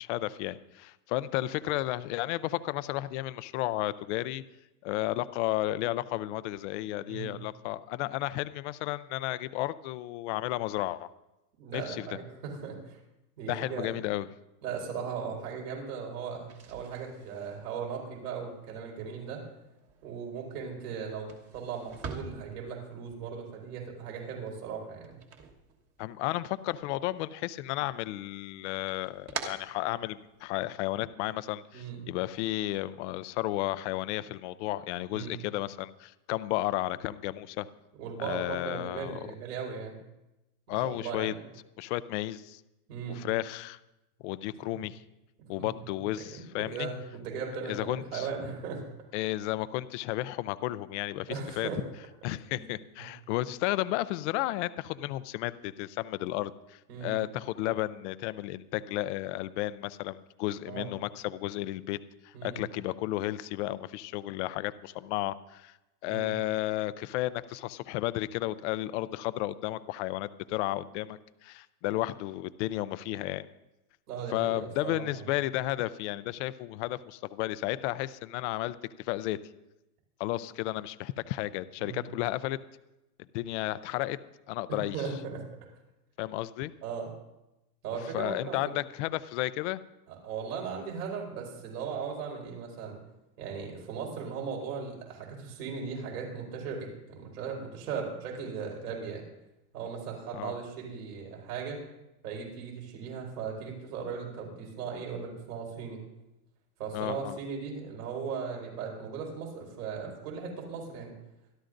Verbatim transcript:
مش هدف يعني. فانت الفكره يعني بفكر مثلا واحد يعمل مشروع تجاري علاقه ليه علاقه بالمواد الغذائيه، ليه علاقه انا انا حلمي مثلا ان انا اجيب ارض واعملها مزرعه، لا نفسي لا في ده. حاجة ده هي حلم جميل حاجة. قوي. لا الصراحة هو حاجة جامدة. هو أول حاجة تبقى هوا نقي بقى والكلام الجميل ده، وممكن انت لو تطلع محصول هيجيب لك فلوس برضه، فدي هتبقى حاجة حلوة الصراحة يعني. أم- انا مفكر في الموضوع من حيث ان انا اعمل آه، يعني ح- اعمل ح- حيوانات معايا مثلا، امم. يبقى في ثروة حيوانية في الموضوع، يعني جزء كده امم. مثلا كام بقرة على كام جاموسة. والبقر برضه هيبقى غالي اه غالي أوي يعني، ما اه شاء الله وشوية يعني. وشوية معيز امم. وفراخ وديك رومي وبط انت ووز، انت فاهمني؟ كده انت كده بتعمل اذا حديقة كنت حيوان. اذا ما كنتش هبيعهم هاكلهم، يعني يبقى في استفادة. وتستخدم بقى في الزراعة، يعني تاخد منهم سماد تسمد الارض، آه، امم. تاخد لبن تعمل انتاج ل- آه، البان مثلا، جزء منه اه. مكسب وجزء للبيت، اكلك امم. يبقى كله هيلسي بقى ومفيش شغل حاجات مصنعة. امم. آه كفايه انك تصحى الصبح بدري كده وتلاقي الارض خضراء قدامك وحيوانات بترعى قدامك، ده لوحده الدنيا وما فيها يعني. اه دي حقيقة فده الصراحة. بالنسبه لي ده هدف، يعني ده شايفه هدف مستقبلي، ساعتها احس ان انا عملت اكتفاء ذاتي. خلاص كده انا مش محتاج حاجه، الشركات كلها امم. قفلت، الدنيا اتحرقت، انا اقدر اعيش. فاهم قصدي؟ اه هو الفكرة فانت برضه في عندك هدف زي كده؟ والله انا عندي هدف، بس اللي هو عاوز اعمل ايه مثلا. يعني في مصر اللي هو موضوع الحاجات الصيني دي حاجات منتشرة بك... منتشرة منتشرة بشكل غبي يعني. هو مثلا حد عاوز اه يشتري حاجة، فيجي تيجي تشتريها، فتيجي تسأل الراجل طب دي صناعة ايه، يقول لك دي صناعة صيني. اه فالصناعة اه الصيني دي اللي هو يعني بقت موجودة في مصر، في, في كل حتة في مصر يعني.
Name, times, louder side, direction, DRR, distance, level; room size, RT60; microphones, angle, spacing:
voice 1, 0.0-4.4 4.8-11.1 11.7-12.1 13.5-14.3 26.0-37.7 38.2-39.1 40.7-41.3 41.8-42.6 43.1-43.8 44.2-45.0 45.5-46.9 47.7-48.3 49.1-51.7 52.2-62.0 62.2-65.7 66.0-73.5 74.3-79.4 80.2-82.6 83.3-84.2 84.5-85.0 86.2-86.7 88.1-89.8 100.3-100.6 106.9-107.4, left 16 dB, 50° left, 15 dB, 0.6 m, -33 dB
voice 2, 11.6-13.0 13.4-13.9 14.6-19.4 20.0-25.2 31.7-32.0 35.1-35.4 38.0-40.0 40.7-41.4 42.9-43.2 45.4-46.0 46.3-46.4 46.7-48.8 51.3-51.8 52.5-52.7 56.9-57.2 60.7-60.9 62.3-62.6 66.1-66.3 74.1-75.2 81.8-82.1 84.7-85.5 86.8-87.1 87.8-88.6 90.1-93.0 93.4-99.2 99.7-101.8 102.2-106.0 106.8-111.1, right 6 dB, 70° right, -1 dB, 4.9 m, -38 dB
sound 1, 16.4-26.4 26.7-27.5 27.9-30.5, right 5 dB, 30° right, 1.4 m, -46 dB
25.5 x 11.5 x 2.6 m, 0.95 s
supercardioid pair, 150°, 47 cm